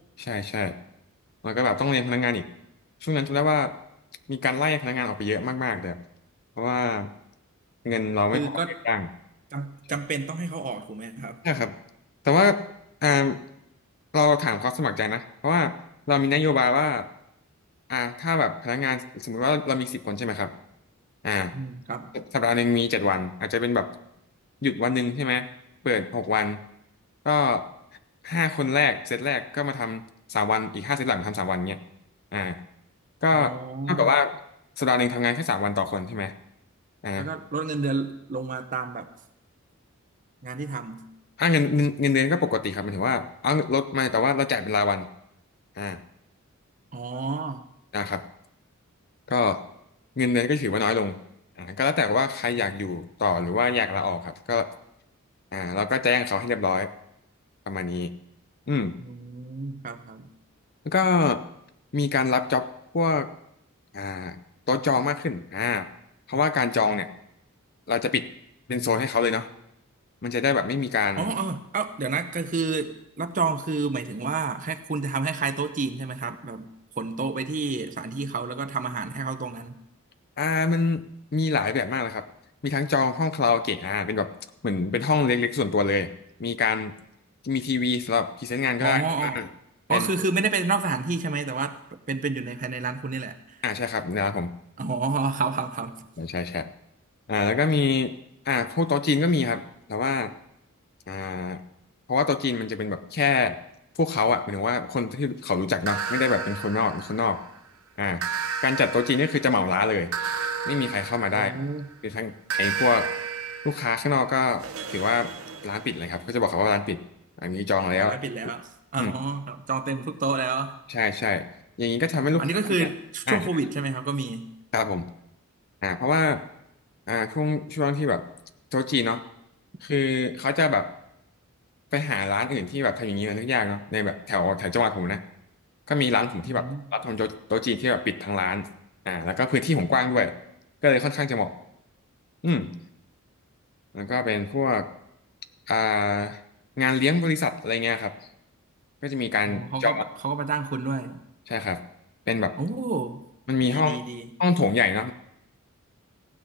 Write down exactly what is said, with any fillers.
ใช่ใช่แล้วก็แบบต้องเรียนพนักงานอีกช่วงนั้นจำได้ว่ามีการไล่พนักงานออกไปเยอะมากๆเลยเพราะว่าเงินเราไม่พอคือก็เลี้ยงจ้างจำจำเป็นต้องให้เขาออกถูกไหมครับใช่ครับแต่ว่าอ่าเราถามความสมัครใจนะเพราะว่าเรามีนโยบายว่าอ่าถ้าแบบพนักงานสมมติว่าเรามีสิบคนใช่ไหมครับอ่าอืมครับสัปดาห์หนึ่งมีเจ็ดวันอาจจะเป็นแบบหยุดวันหนึ่งใช่ไหมเปิดหกวันก็ห้าคนแรกเซตแรกก็มาทำสามวันอีกห้าเซตหลังทำสามวันเนี้ยอ่าก็อ๋เท่ากับอว่าสัปดาห์หนึ่งทำงานแค่สามวันต่อคนใช่ไหมอ่า แล้วก็ลดเงินเดือนลงมาตามแบบงานที่ทอ่าเงินเงินเงินเดือนก็ปกติครับหมายถึงว่าเอาลดมาแต่ว่าเราจ่ายเป็นรายวันอ่าำอ๋อนะครับก็เงินเดือนก็ถือว่าน้อยลงอ่าก็แล้วแต่ว่าใครอยากอยู่ต่อหรือว่าอยากลาออกครับก็อ่าเราก็แจ้งเขาให้เรียบร้อยประมาณนี้อืมอืมครับครับแล้วก็มีการรับจ็อบพวกอ่าโต๊ะจองมากขึ้นอ่าเพราะว่าการจองเนี่ยเราจะปิดเป็นโซนให้เขาเลยเนาะมันจะได้แบบไม่มีการ อ๋ออ๋อเอ้าเดี๋ยวนะก็คือรับจองคือหมายถึงว่าแค่คุณจะทำให้คล้ายโต๊ะจีนใช่ไหมครับแบบขนโต๊ะไปที่สถานที่เขาแล้วก็ทำอาหารให้เขาตรงนั้นอ่ามันมีหลายแบบมากเลยครับมีทั้งจองห้องคาราโอเกะอ่าเป็นแบบเหมือนเป็นห้องเล็กๆส่วนตัวเลยมีการมีทีวีสำหรับพรีเซนต์งานก็อ๋อได้อ๋ออ่าเป็นอ๋อคือคือไม่ได้เป็นนอกสถานที่ใช่ไหมแต่ว่าเป็นเป็นอยู่ในภายในร้านคุณนี่แหละอ่าใช่ครับนะครับผมอ๋อครับครับครับใช่ใช่ใช่อ่าแล้วก็มีอ่าพวกโต๊ะจีนก็มีครับแต่ว่าอ่าเพราะว่าโต๊ะจีนมันจะเป็นแบบแค่พวกเขาอ่ะหมายถึงว่าคนที่เขารู้จักเนาะไม่ได้แบบเป็นคนนอกเป็นคนนอกอ่าการจัดโต๊ะจีนนี่คือจะเหมาร้านเลยไม่มีใครเข้ามาได้ โอ้คือทั้งไอ้พวกลูกค้าข้างนอกก็ถือว่าร้านปิดเลยครับก็จะบอกเขาว่าร้านปิดอันนี้จองแล้วแล้วปิดแล้วอ๋ออืมครับจองเต็มทุกโต๊ะแล้วใช่ใช่อย่างนี้ก็ทำให้ลูกค้าอันนี้ก็คือเนี่ยอ่าช่วงโควิดใช่ไหมครับก็มีครับผมอ่าเพราะว่าอ่าช่วงช่วงที่แบบโต๊ะจีนเนาะคือเขาจะแบบไปหาร้านอื่นที่แบบทำอย่างนี้มันยากเนาะในแบบแถวแถวจังหวัดผมนะก็มีร้านผมที่แบบอืมรับทำโต๊ะโต๊ะจีนที่แบบปิดทั้งร้านอ่าแล้วก็พื้นที่ผมกว้างด้วยก็เลยค่อนข้างจะเหมาะอืม แล้วก็เป็นพวกอ่างานเลี้ยงบริษัทอะไรเงี้ยครับก็จะมีการอ๋อเขาก็จองเขาก็มาจ้างคุณด้วยใช่ครับเป็นแบบโอ้มันมีห้องดีดีดีห้องโถงใหญ่เนอะ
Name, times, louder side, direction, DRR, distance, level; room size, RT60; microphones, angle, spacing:
voice 1, 0.2-0.8 1.4-2.5 3.0-3.7 4.3-6.0 6.6-7.1 7.8-8.6 8.8-9.1 11.4-11.7 12.2-12.6 13.0-13.4 14.1-15.7 16.1-17.1 17.9-20.5 21.2-21.5 22.1-23.9 24.6-25.5 25.8-26.6 27.2-27.6 28.2-30.0 30.3-31.8 32.3-32.6 33.2-33.5 33.9-34.4 34.8-36.3 37.0-37.3 41.4-45.1 45.8-46.0 47.9-48.2 49.3-49.6 50.2-51.2 51.6-54.7 55.5-56.9 57.7-58.1 58.7-59.0 60.9-61.4 61.9-63.3 63.9-64.4 64.7-65.9 66.3-67.1 67.9-68.3 68.7-69.5 70.2-71.3 80.4-81.0 81.3-82.3 82.6-84.3 84.6-86.1 86.4-86.9 87.4-89.5 89.9-90.1 93.6-94.5 96.2-96.7 97.3-98.1 98.5-99.6 99.9-100.3 101.1-101.6 102.1-103.6 104.0-107.4 108.0-108.2 108.6-110.1 110.7-111.5 112.0-113.1 113.6-114.6 114.9-115.3 115.6-117.0 117.4-118.2 119.0-119.1 120.9-121.5 121.8-122.5 122.8-122.9 123.3-123.4 124.7-125.1 125.8-126.4 127.1-128.2 128.7-129.2 129.8-130.9 131.9-135.2 135.9-136.7 136.9-138.7 139.1-140.4 140.8-141.5 142.4-142.7 143.9-144.9 145.7-146.4 146.8-148.1 149.0-150.0 151.5-151.8 152.3-152.6 153.5-154.0 154.4-155.1, left 4 dB, 45° left, 12 dB, 0.6 m, -24 dB
voice 2, 8.3-8.7 9.5-11.4 21.5-22.1 33.3-34.1 37.2-39.1 40.4-41.1 46.9-47.6 59.0-60.3 71.2-79.8 88.8-89.4 89.9-93.4 94.8-96.0 111.3-111.9 117.9-120.8 122.3-124.5 136.4-136.9 149.5-151.2 152.6-153.2 153.6-154.3, right 4 dB, 40° right, 10 dB, 0.8 m, -29 dB
sound 1, 105.9-107.6 108.2-111.9 112.5-116.2, right 6 dB, 80° right, 0.9 m, -33 dB
16.0 x 6.2 x 8.4 m, 0.78 s
head